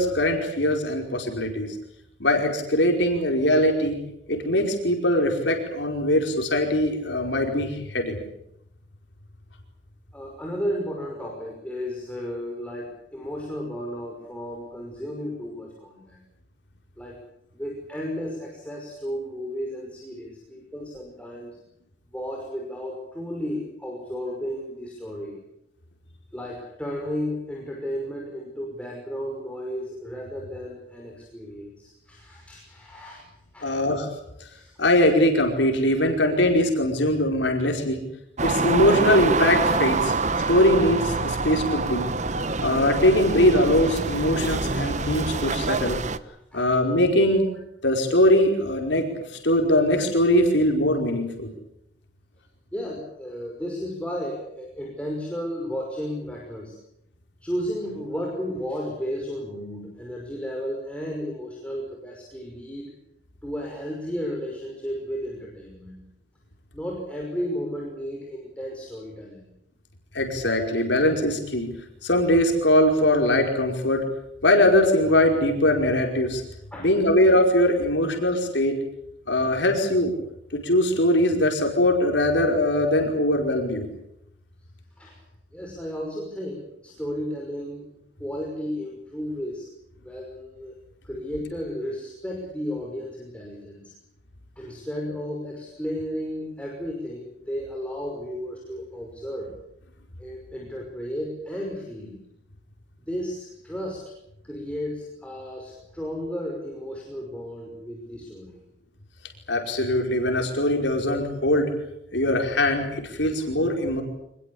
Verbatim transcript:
current fears and possibilities. By excavating reality, it makes people reflect on where society uh, might be heading. Uh, another important topic is uh, like emotional burnout from consuming too much content. Like with endless access to movies and series, people sometimes watch without truly absorbing the story, like turning entertainment into background noise rather than an experience. Uh, I agree completely. When content is consumed mindlessly, its emotional impact fades. Story needs space to breathe. Uh, taking breath allows emotions and themes to settle, uh, making the story uh, next sto- the next story feel more meaningful. Yeah, uh, this is why uh, intentional watching matters. Choosing what to watch based on mood, energy level, and emotional capacity lead to a healthier relationship with entertainment. Not every moment need intense storytelling. Exactly, balance is key. Some days call for light comfort, while others invite deeper narratives. Being aware of your emotional state uh, helps you to choose stories that support rather uh, than overwhelm you. Yes, I also think storytelling quality improves when creators respect the audience intelligence. Instead of explaining everything, they allow viewers to observe, i- interpret, and feel. This trust creates a stronger emotional bond with the story. Absolutely, when a story doesn't hold your hand, it feels more immersive.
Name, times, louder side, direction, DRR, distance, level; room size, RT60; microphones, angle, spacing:
voice 1, 0.0-1.7 2.2-4.0 4.3-8.2 33.6-34.1 34.8-38.0 38.4-40.1 40.5-42.1 42.6-46.0 46.5-47.4 47.8-49.1 49.4-51.5 70.1-71.7 72.0-74.1 74.4-76.4 76.8-78.7 79.3-80.1 80.5-83.9 109.5-111.7 112.1-114.0, left 1 dB, 80° left, 3 dB, 4.9 m, -21 dB
voice 2, 10.1-16.2 17.0-17.2 17.5-21.6 22.1-25.4 26.3-33.3 33.5-33.8 34.5-34.7 45.3-45.5 46.5-46.7 52.7-56.8 57.4-62.8 63.4-66.1 66.7-69.5 76.7-76.9 85.0-85.2 85.5-87.9 88.2-89.7 90.0-90.8 91.0-93.9 94.6-99.5 100.2-102.2 103.1-104.1 104.4-108.6, equal, 5° left, -2 dB, 5.7 m, -33 dB
sound 1, 38.4-46.2, right 3 dB, 40° right, 1.1 m, -26 dB
26.0 x 21.0 x 8.6 m, 0.79 s
head